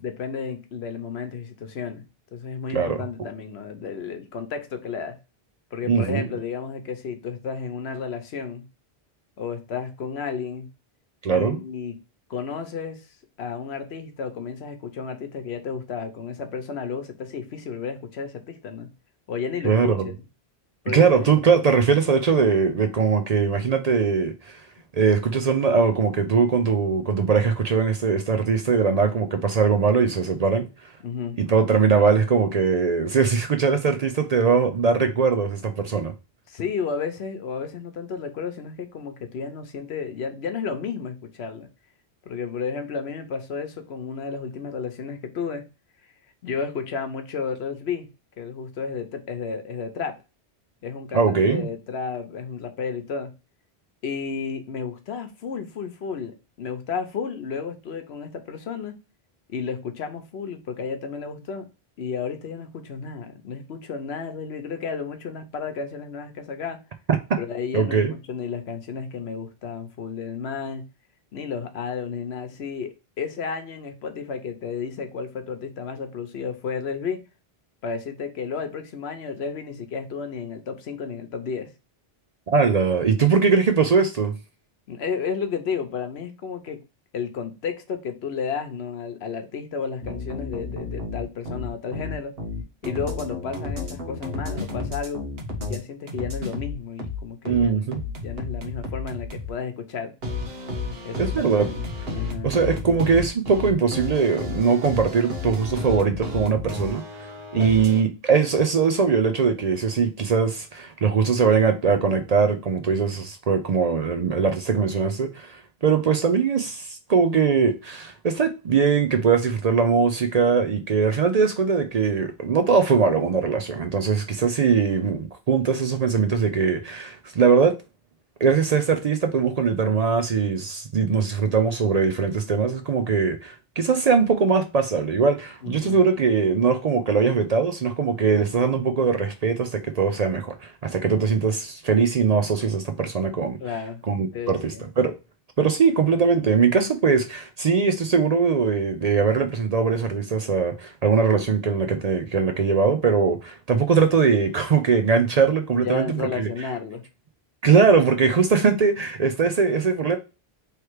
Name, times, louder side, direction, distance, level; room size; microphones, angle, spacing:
voice 1, 0.0-2.0 2.3-5.2 5.7-8.7 9.4-10.7 11.3-12.0 12.3-13.1 13.4-18.9 19.3-20.1 20.8-21.4 31.0-31.4 36.5-41.7 42.2-45.6 46.4-48.1 48.4-50.2 50.8-53.3 54.0-58.9 59.5-61.7 62.0-66.8 67.4-70.9 71.3-77.2 77.8-81.7 84.9-86.8 87.1-92.3 92.8-95.2 95.6-100.1 101.0-102.5 107.5-107.7 135.6-136.0 143.6-144.0 144.3-144.8 155.7-157.0, left 6 dB, 90° left, 1.1 m, -32 dB
voice 2, 5.9-6.3 11.2-11.6 19.6-20.0 20.9-24.5 24.9-30.7 31.4-36.1 51.1-51.7 67.7-68.1 82.5-84.3 97.5-98.0 101.2-101.7 102.4-107.0 107.5-127.7 128.4-143.6 144.1-145.1 145.6-156.5 157.6-160.2, right 5 dB, 50° right, 0.5 m, -21 dB
sound 1, 90.0-95.8 96.1-99.5 100.2-108.0, left 3 dB, 70° right, 1.2 m, -32 dB
3.2 x 3.2 x 4.6 m
omnidirectional pair, 1.1 m